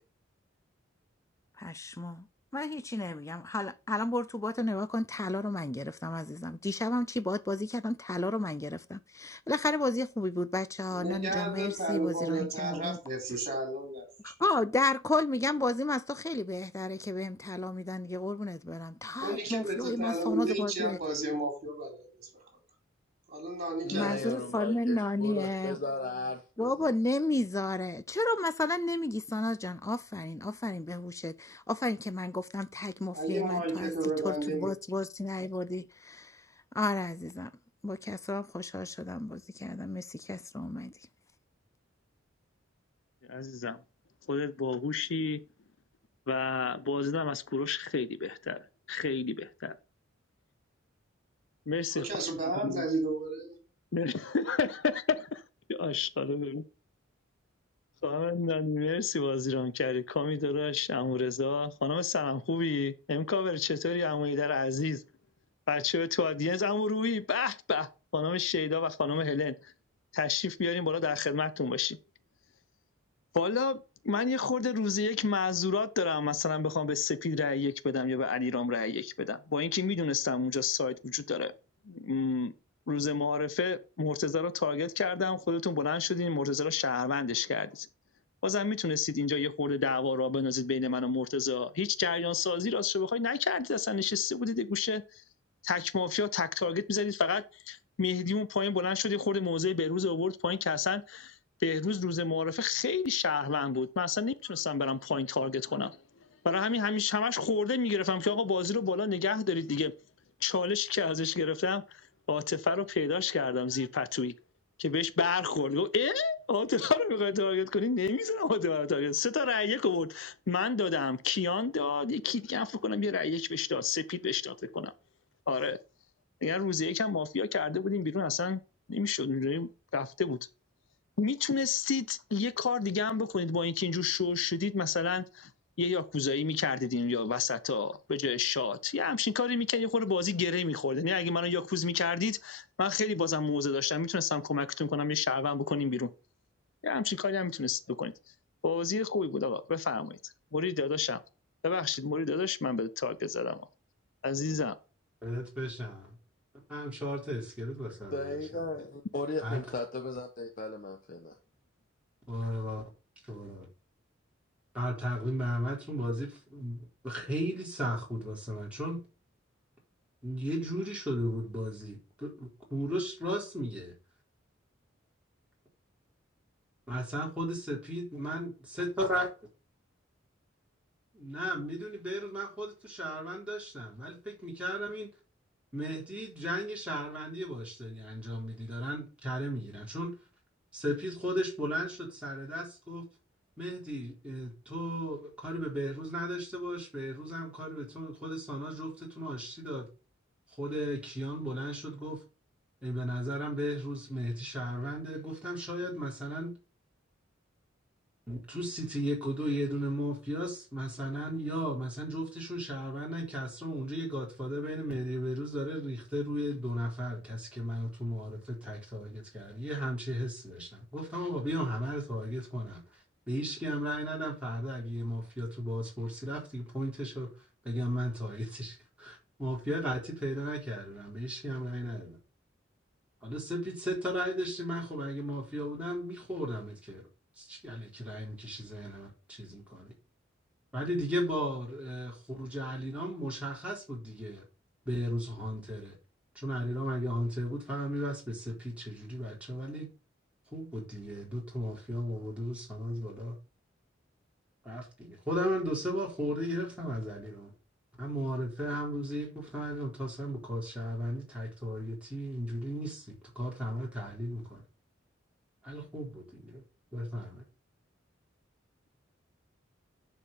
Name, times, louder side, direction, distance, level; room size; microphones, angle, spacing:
voice 1, 1.6-2.3 2.5-13.0 14.2-21.0 23.9-25.8 26.6-33.9 34.2-36.4 36.7-37.5 37.8-40.9, left 2 dB, 15° left, 0.5 m, -32 dB
voice 2, 10.9-14.3 19.2-22.1 22.3-22.4 23.3-24.4 33.1-34.7 51.9-53.5, right 2 dB, 40° right, 3.8 m, -33 dB
voice 3, 23.8-26.9 158.1-161.3, left 2 dB, 45° left, 1.0 m, -36 dB
voice 4, 43.3-43.8 44.3-45.4 46.3-48.6 48.9-49.7 51.7-52.1 52.6-52.9 53.9-55.4 55.7-56.6 58.0-65.0 65.7-67.9 68.1-69.5 70.1-72.0 73.3-81.5 81.9-82.5 82.9-87.9 88.4-95.0 95.6-101.3 101.6-106.0 106.4-109.9 110.4-111.8 112.3-114.3 114.8-124.9 125.5-125.8 126.4-128.6 128.9-130.4 131.2-135.5 135.8-146.1 146.8-148.1 148.6-150.2 150.5-151.2 151.6-153.6 154.2-154.7, left 5 dB, 75° left, 0.6 m, -30 dB
voice 5, 155.2-156.2 156.7-158.6 159.4-159.6 162.3-162.8 163.3-163.7 164.7-166.8 167.0-169.0 170.2-173.9 176.9-179.3 181.1-185.1 185.7-190.1 190.7-193.1 193.6-199.9 200.6-202.2 202.8-206.5 208.3-222.8 223.3-227.3 227.6-232.2 233.2-237.0 237.4-239.9 240.7-244.4 244.9-245.9 246.3-249.9 250.5-253.4 254.6-257.5 258.0-264.6 265.6-266.6 266.9-267.4, equal, 5° right, 4.2 m, -35 dB
10.0 x 4.9 x 5.6 m
head